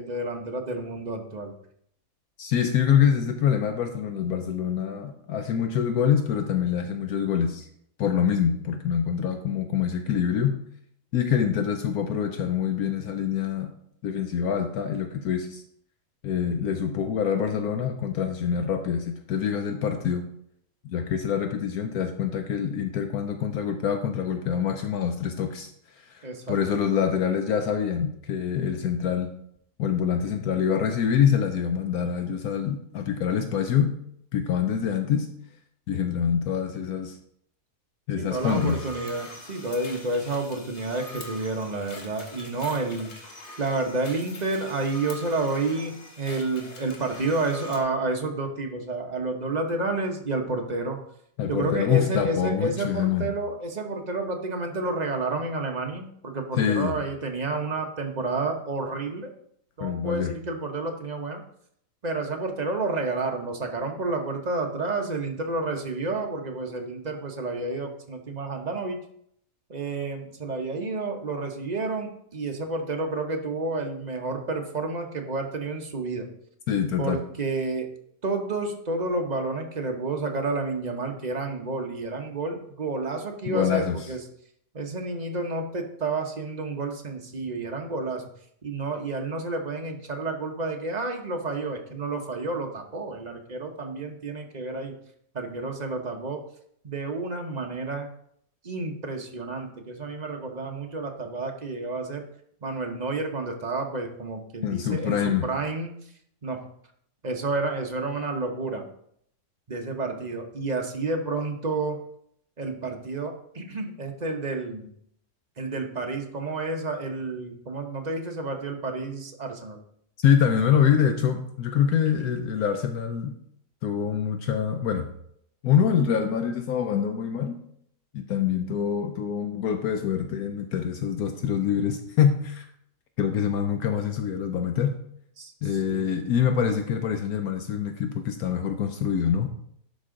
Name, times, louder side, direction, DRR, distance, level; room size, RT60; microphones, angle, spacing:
voice 1, 0.0-1.5 26.2-26.6 38.2-51.0 51.5-59.3 59.8-61.4 62.0-69.0 69.7-76.3 77.0-77.9 78.2-84.2 84.7-88.2 88.6-94.9 95.3-96.4 96.8-98.1 98.6-102.2 102.6-105.9 106.4-106.6 107.2-108.8 109.7-112.0 112.6-114.9 115.6-119.8 135.4-136.1, right 3 dB, 30° right, 3 dB, 0.9 m, -30 dB
voice 2, 2.4-7.7 8.0-10.6 11.1-13.7 14.0-15.6 16.2-20.2 20.8-29.3 29.8-34.0 34.3-35.3 35.9-37.2 38.1-38.8 51.4-53.3 56.6-57.0 59.8-60.3 76.7-77.2 83.5-83.9 104.6-105.5 120.2-123.3 123.8-125.1 125.6-127.6 128.1-132.7 133.2-135.0 135.6-139.5, left 8 dB, 70° left, 6 dB, 1.2 m, -25 dB
sound 1, 38.3-47.8, left 2 dB, 45° left, 1.5 m, -43 dB
11.5 x 5.4 x 3.8 m, 0.70 s
omnidirectional pair, 1.7 m